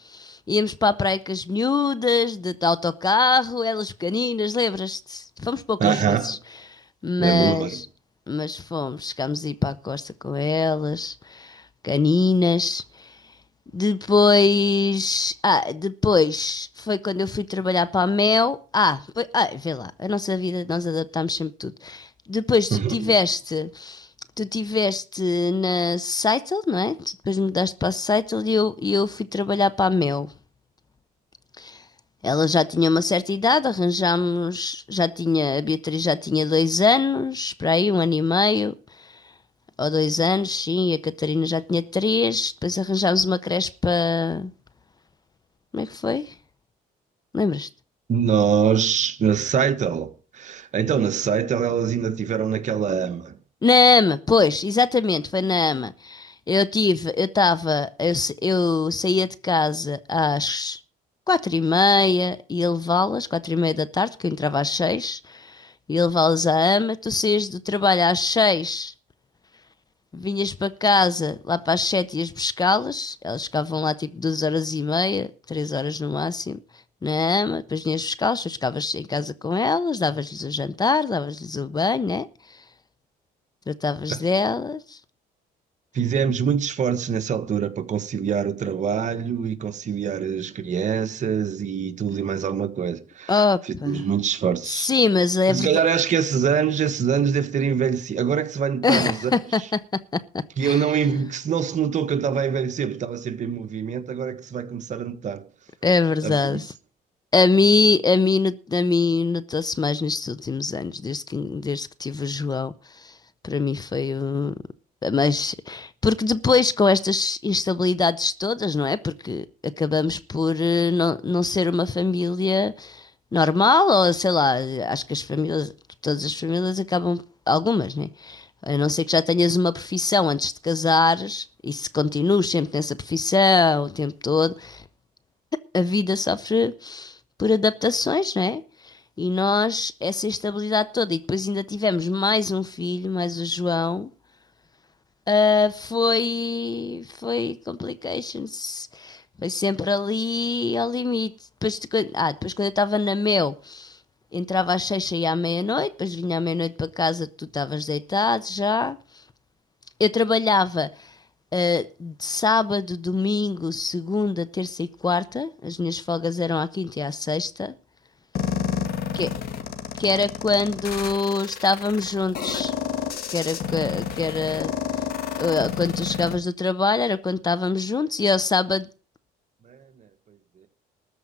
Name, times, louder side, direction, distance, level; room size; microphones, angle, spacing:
voice 1, 0.1-6.4 7.0-7.8 8.3-13.1 13.7-24.1 24.4-30.3 31.6-31.8 32.2-38.7 39.0-39.1 39.8-44.5 45.7-46.3 47.3-47.7 53.6-60.8 61.3-68.9 70.1-76.6 77.0-82.3 83.7-85.0 93.3-94.0 94.6-95.7 98.8-99.6 100.1-100.2 100.6-100.8 105.8-106.7 107.3-112.7 113.0-113.1 113.4-114.5 115.0-125.7 126.0-134.8 135.7-137.1 137.4-144.1 145.3-151.3 151.6-154.0 154.3-159.0 160.0-160.9 161.5-167.7 169.1-169.3 170.0-172.7 173.3-174.7 175.4-178.9, left 4 dB, 25° left, 0.7 m, -23 dB
voice 2, 5.8-6.4 7.2-7.8 22.7-23.1 48.1-53.4 85.9-93.4 93.8-94.9 95.5-99.3 100.6-105.4 106.2-106.6 179.7-179.8, right 7 dB, 45° right, 1.4 m, -24 dB
sound 1, 168.3-176.3, left 8 dB, 65° left, 2.1 m, -29 dB
13.5 x 5.3 x 8.8 m
cardioid pair, 110°, 17 cm